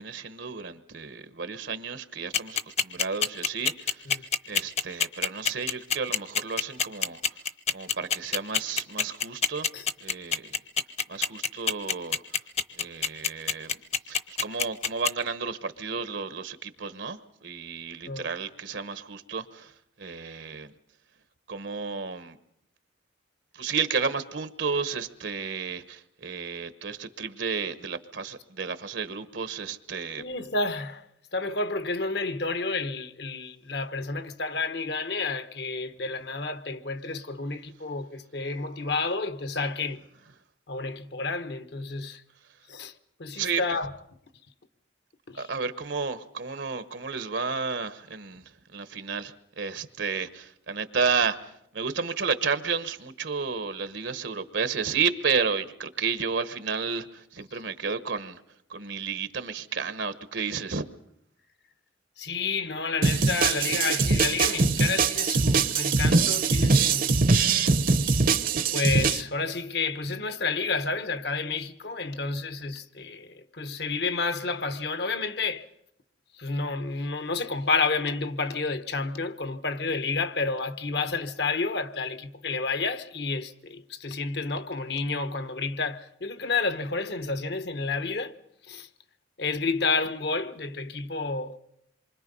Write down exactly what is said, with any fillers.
viene siendo durante varios años, que ya estamos acostumbrados y así, este, pero no sé, yo creo que a lo mejor lo hacen como, como para que sea más, más justo, eh, más justo eh, cómo, cómo van ganando los partidos los, los equipos, ¿no? Y literal que sea más justo, eh, como, pues sí, el que haga más puntos, este... Eh, todo este trip de, de la fase de la fase de grupos, este sí, está, está mejor porque es más meritorio el, el, la persona que está gane y gane a que de la nada te encuentres con un equipo que esté motivado y te saquen a un equipo grande. Entonces, pues sí, sí. está a ver cómo cómo no cómo les va en, en la final. Este, la neta, me gusta mucho la Champions, mucho las ligas europeas y así, pero creo que yo al final siempre me quedo con, con mi liguita mexicana, ¿o tú qué dices? Sí, no, la neta, la liga, la liga mexicana tiene su, su encanto, tiene su, pues, ahora sí que, pues es nuestra liga, ¿sabes? De acá de México, entonces, este, pues se vive más la pasión, obviamente. Pues no, no, no se compara obviamente un partido de Champions con un partido de Liga, pero aquí vas al estadio, al, al equipo que le vayas y este, pues te sientes, ¿no? Como niño cuando grita. Yo creo que una de las mejores sensaciones en la vida es gritar un gol de tu equipo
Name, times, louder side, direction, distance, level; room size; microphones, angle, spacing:
voice 1, 0.0-4.2 4.5-7.2 7.7-9.7 10.0-10.6 11.1-12.4 12.8-13.8 14.1-19.7 20.0-20.7 21.5-22.4 23.5-30.2 43.3-43.6 45.3-48.4 48.7-58.4 58.7-60.9, right 5 dB, 75° right, 1.2 m, -32 dB
sound 1, 2.3-15.1, left 6 dB, 35° left, 0.9 m, -25 dB
voice 2, 30.2-31.0 31.3-40.0 40.7-42.2 42.7-42.9 43.2-43.9 45.3-45.5 62.2-67.1 68.7-75.6 76.4-88.3 88.7-88.9 89.4-91.6, left 4 dB, 60° left, 1.1 m, -30 dB
sound 2, 63.0-69.2, right 4 dB, 45° right, 0.8 m, -22 dB
27.0 x 24.0 x 5.4 m
head